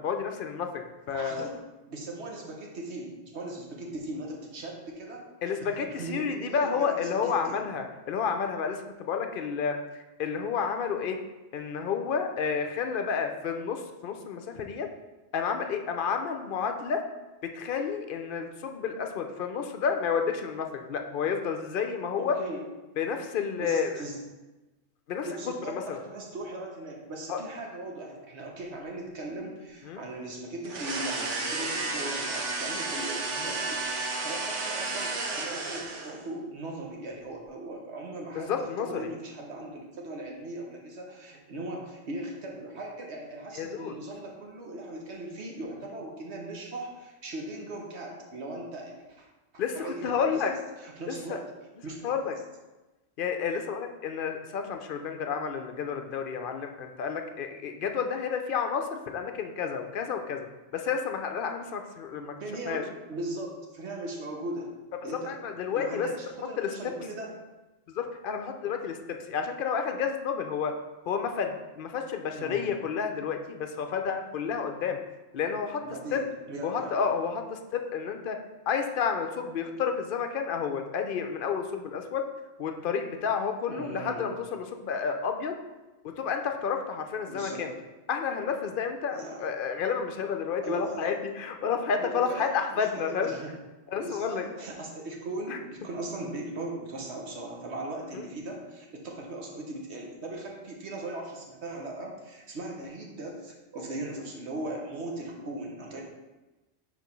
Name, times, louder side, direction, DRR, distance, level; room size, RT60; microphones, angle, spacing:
voice 1, 0.0-1.5 5.4-11.2 11.5-14.9 15.3-17.0 17.4-22.4 23.0-24.0 25.1-25.3 25.7-26.0 27.3-27.4 29.8-30.0 32.7-32.8 33.4-33.5 38.3-39.1 43.6-44.0 49.6-50.5 51.1-51.4 52.0-52.3 53.2-60.5 60.7-62.4 62.7-62.8 65.3-66.1 66.6-66.7 67.9-70.7 71.1-75.0 75.3-75.8 76.1-76.2 76.6-78.4 78.7-82.3 82.6-85.6 86.0-87.7 88.1-93.3 93.9-94.4 95.5-95.6 98.1-98.3, left 6 dB, 55° left, 5 dB, 0.7 m, -30 dB
voice 2, 1.1-1.5 1.9-5.2 5.6-7.6 22.2-22.6 23.6-24.2 25.2-33.9 34.2-38.5 38.8-49.3 49.5-51.4 51.8-52.1 62.4-64.7 65.0-65.4 65.7-67.3 72.3-72.6 75.8-77.1 83.7-84.3 87.3-87.7 89.1-89.4 90.6-91.1 91.6-93.5 94.0-106.0, right 2 dB, 65° right, 0 dB, 1.3 m, -39 dB
sound 1, 30.6-36.3, right 3 dB, 90° right, 1.2 m, -32 dB
4.6 x 4.4 x 5.3 m, 1.1 s
omnidirectional pair, 1.2 m